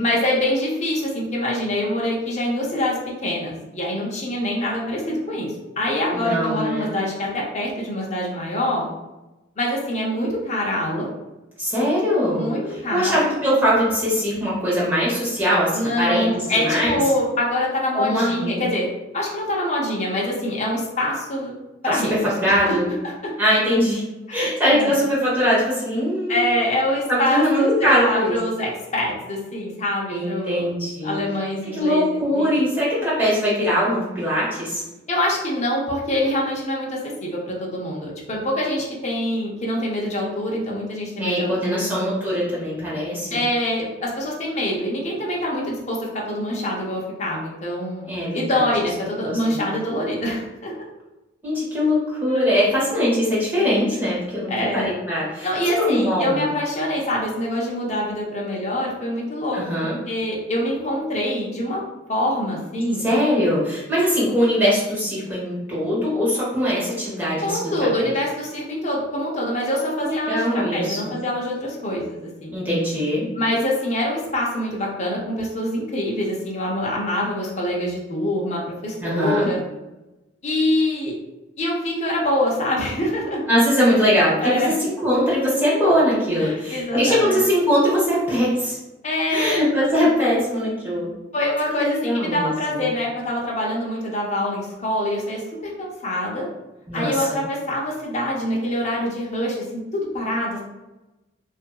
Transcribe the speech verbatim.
Mas é bem difícil, assim, porque imagina, eu morei aqui já em duas cidades pequenas, e aí não tinha nem nada parecido com isso. Aí agora que eu Não, moro numa né. cidade que é até perto de uma cidade maior, mas assim, é muito cara a aula, Sério? muito Eu cara. achava que pelo fato de ser circo uma coisa mais social, assim, Não, parentes e é mais tipo, agora tá na ou uma modinha, quer dizer, acho que não tá na modinha, mas assim, é um espaço Tá pra ricos. superfaturado? Ah, entendi. Você acha que tá superfaturado, tipo assim, hum, É, é o tá espaço, muito sei caro lá, por para isso. os expats, assim, sabe, para os Entendi. alemães, Que ingleses loucura, e será que trapézio vai virar o novo pilates? Eu acho que não, porque ele realmente não é muito acessível pra todo mundo. Tipo, é pouca gente que tem que não tem medo de altura, então muita gente tem medo de É, altura. coordenação motora também parece. É, as pessoas têm medo, e ninguém também tá muito disposto a ficar todo manchado igual eu ficava, então É e dói, verdade, né, isso fica toda manchada e dolorida. Gente, que loucura. É fascinante, isso é diferente, né, porque eu nunca É. reparei nada. Não, e Você não assim, eu me volta? apaixonei, sabe, esse negócio de mudar a vida pra melhor foi muito louco, Aham. porque eu me encontrei de uma forma, assim Sério? Mas assim, com o universo do circo em um todo ou só com essa atividade, Com assim, do tudo, o trapézio? universo do circo em todo como um todo, mas eu só fazia aula de Legal trapézio, não isso. fazia aula de outras coisas, assim. Entendi. Mas assim, era um espaço muito bacana, com pessoas incríveis, assim, eu ama amava meus colegas de turma, a Aham. professora, e e eu vi que eu era boa, sabe. Nossa, isso é muito legal, porque você É. se encontra e você é boa naquilo. Porque chega quando você se Exatamente. encontra e você é péssimo. É. Você é péssimo naquilo. Foi uma coisa, assim, que me dava prazer, Nossa. né, porque eu estava trabalhando muito, eu dava aula em escola e eu saía super cansada, aí eu Nossa. atravessava a cidade naquele horário de rush, assim, tudo parado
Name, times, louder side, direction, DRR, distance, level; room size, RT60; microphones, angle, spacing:
voice 1, 0.0-8.8 9.6-11.1 12.3-13.3 15.7-18.9 19.1-21.5 21.8-22.7 23.0-23.3 24.3-24.9 26.3-30.7 31.0-32.1 32.3-32.5 35.1-41.9 43.3-50.8 52.3-52.4 54.5-54.9 55.4-61.8 62.1-63.0 67.4-72.5 73.3-79.6 80.4-81.1 81.6-83.4 84.4-84.7 86.4-87.4 89.0-89.7 91.3-96.5 96.9-99.6 99.9-100.6, left 1 dB, 35° left, -3 dB, 0.5 m, -25 dB
voice 2, 6.1-6.9 11.6-12.5 12.9-17.0 17.9-18.7 21.9-22.9 23.4-24.0 24.3-26.5 27.1-28.4 30.1-31.2 31.6-34.8 41.2-43.4 48.1-48.7 49.2-49.7 51.4-55.5 55.8-56.6 59.5-60.0 63.0-68.1 70.0-71.1 72.5-73.3 79.0-79.5 83.5-88.8 89.3-91.1 91.8-92.8 96.9-97.4, equal, 10° right, -8 dB, 1.0 m, -21 dB
2.7 x 2.5 x 2.2 m, 1.0 s
head